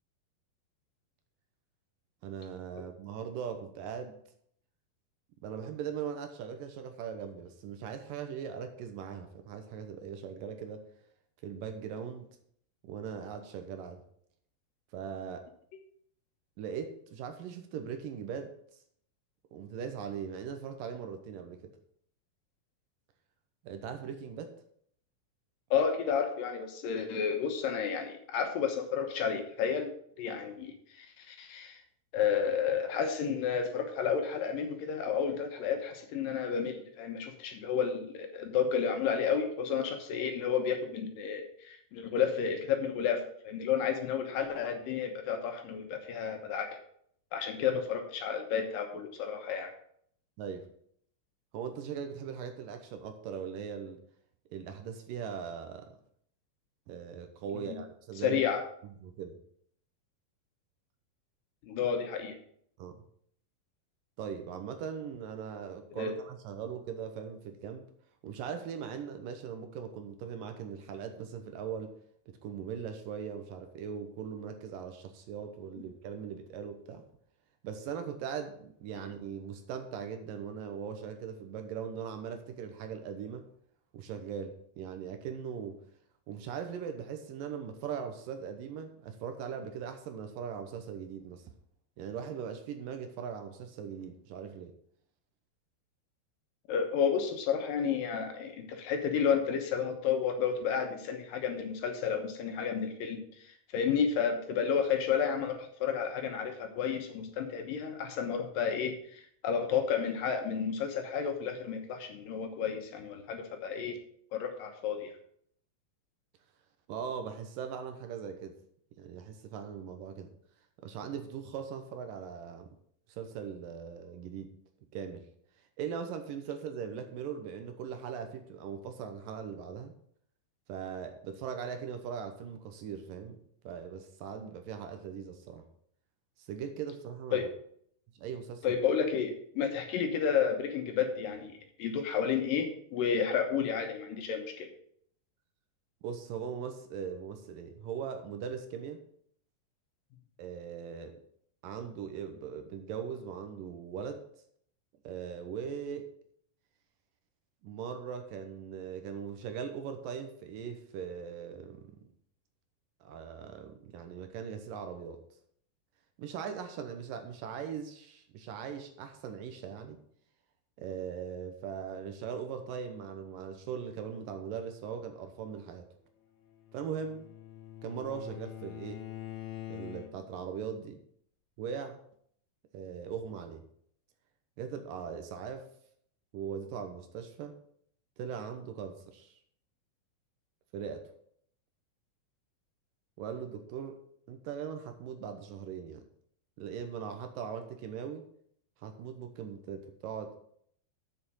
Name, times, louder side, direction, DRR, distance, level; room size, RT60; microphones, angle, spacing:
voice 1, 2.2-4.2 5.4-10.9 11.4-12.3 12.8-14.0 14.9-15.5 16.6-18.5 19.5-21.7 23.6-24.5 50.4-50.7 51.5-54.0 54.5-55.9 56.9-58.4 59.0-59.4 62.8-63.0 64.2-67.9 68.2-71.9 72.3-77.0 77.6-83.5 83.9-85.8 86.3-91.5 92.0-94.7 116.9-118.5 119.0-120.3 120.8-122.7 123.1-124.5 124.9-125.2 125.8-129.9 130.7-133.4 133.6-135.6 136.4-137.5 138.2-138.8 146.0-149.0 150.4-151.2 151.6-154.2 155.0-156.1 157.6-162.0 163.0-165.2 166.2-170.0 170.8-175.9 176.7-177.3 177.8-179.0 179.7-181.0 181.6-182.0 182.7-183.6 184.6-185.7 186.3-187.6 188.2-189.3 190.7-191.0 193.2-194.0 194.3-196.0 196.6-198.3 198.8-200.4, right 7 dB, 75° right, 7 dB, 2.5 m, -40 dB
voice 2, 25.7-29.9 30.2-31.8 32.1-46.8 47.3-49.7 57.7-57.8 58.2-58.6 61.6-62.4 65.9-66.1 96.7-113.9 114.3-115.1 137.3-137.5 138.6-141.5 141.8-144.7, left 7 dB, 75° left, 5 dB, 2.8 m, -31 dB
Bowed string instrument, 176.5-180.4, left 14 dB, 90° left, 2.8 m, -45 dB
7.5 x 6.8 x 6.1 m, 0.65 s
omnidirectional pair, 4.2 m